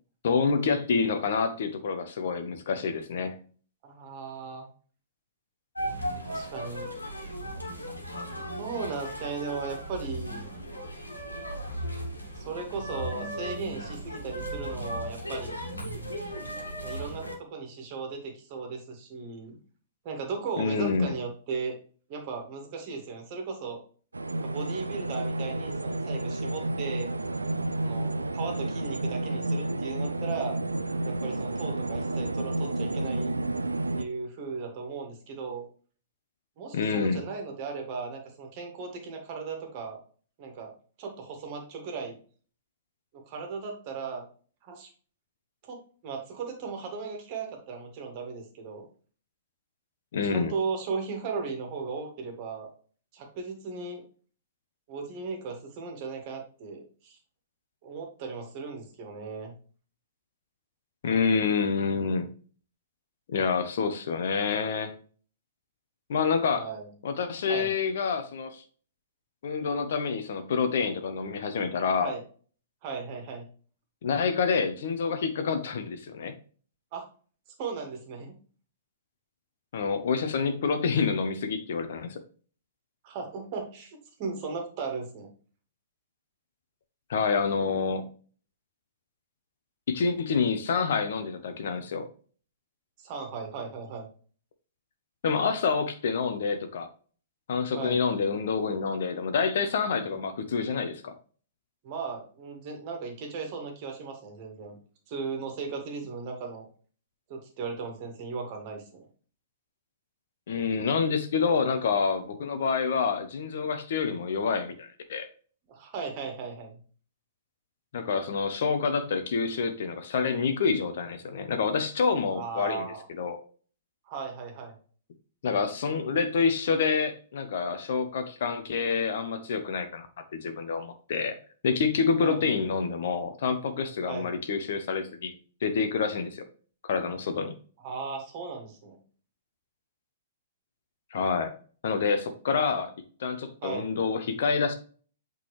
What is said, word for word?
どう向き合っていいのかなっていうところがすごい難しいですね。ああ、確かに。そうなんですかね。でもやっぱり、それこそ制限しすぎたりするのも、やっぱり、ねいろんなとこに支障出てきそうですし、なんかどこを目指すかによって、やっぱ難しいですよね。それこそ、なんかボディービルダーみたいに、その最後絞って、その皮と筋肉だけにするっていうのだったら、やっぱりその糖とか一切取ら取っちゃいけないっていう風だと思うんですけど、もしうそうじゃん。ないのであれば、なんかその健康的な体とか、なんかちょっと細マッチョぐらいの体だったら、はしと、まあ、そこでとも歯止めが効かなかったらもちろんダメですけど、ちゃんうん。と消費カロリーの方が多ければ、着実にボディメイクは進むんじゃないかなって思ったりもするんですけどね。うーん。いやー、そうっすよね。まあなんか、はい。はい。私がその運動のためにそのプロテインとか飲み始めたら、はい。はいはいはい。内科で腎臓が引っかかったんですよね。あ、そうなんですね。あの、お医者さんにプロテインの飲みすぎって言われたんですよ。はそんなことあるんですね。はい、あの、いちにちにさんはい飲んでただけなんですよ。さんはいはいはいはい。でも朝起きて飲んでとか、間食はい。に飲んで、運動後に飲んで、でも大体さんはいとかまあ普通じゃないですか。まあ、んぜなんかいけちゃいそうな気はしますね、全然。普通の生活リズムの中の一つって言われても全然違和感ないですね。うん、なんですけど、なんか僕の場合は腎臓が人よりも弱いみたいで、はいはいはいはい。だからその消化だったり吸収っていうのがされにくい状態なんですよね。なんか私腸も悪いんですあけど、あ、はいはいはい。なんかそれと一緒で、なんか消化器官系あんま強くないかなって自分で思って、で、結局プロはい。テイン飲んでも、タンパク質があんはい。まり吸収されずに出ていくらしいんですよ。体の外に。ああ、そうなんですね。はい。なので、そこから一旦ちょっとはい。運動を控え出し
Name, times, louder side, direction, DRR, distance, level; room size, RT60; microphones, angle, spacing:
voice 1, 0.2-3.3 20.6-21.1 36.7-37.2 50.1-50.5 61.0-62.3 63.3-64.9 66.1-66.6 67.0-68.6 69.4-72.1 74.0-76.3 79.7-82.2 87.1-88.1 89.9-92.1 95.2-96.9 97.5-101.1 110.5-115.3 117.9-122.9 123.2-123.4 125.4-130.1 130.3-131.3 131.6-135.3 135.6-136.4 136.8-137.5 141.1-141.5 141.8-142.9 143.2-144.7, left 5 dB, 55° left, 8 dB, 0.9 m, -27 dB
voice 2, 3.8-4.7 5.9-6.9 8.6-10.5 12.4-15.6 16.8-19.6 20.0-21.8 22.1-23.8 24.3-27.1 27.8-30.6 31.0-33.4 34.0-35.7 36.6-40.0 40.4-40.7 41.0-42.2 43.1-44.3 44.6-44.9 45.6-48.9 50.3-52.7 53.1-54.0 54.9-57.2 57.8-59.5 66.5-66.9 67.5-67.7 72.0-72.2 72.8-73.5 76.9-77.1 77.6-78.4 83.0-85.3 93.0-94.1 97.7-98.0 101.8-104.8 105.1-106.7 107.3-109.1 115.7-116.8 122.3-123.0 124.1-124.8 132.2-132.4 134.1-134.3 137.8-139.0 143.6-143.9, right 5 dB, 40° right, 3 dB, 1.9 m, -36 dB
sound 1, 5.7-17.3, equal, 85° left, 1.8 m, -36 dB
sound 2, 24.1-34.0, right 2 dB, 80° right, 0.4 m, -31 dB
8.3 x 3.9 x 3.2 m, 0.41 s
figure-of-eight pair, 110°, 0 cm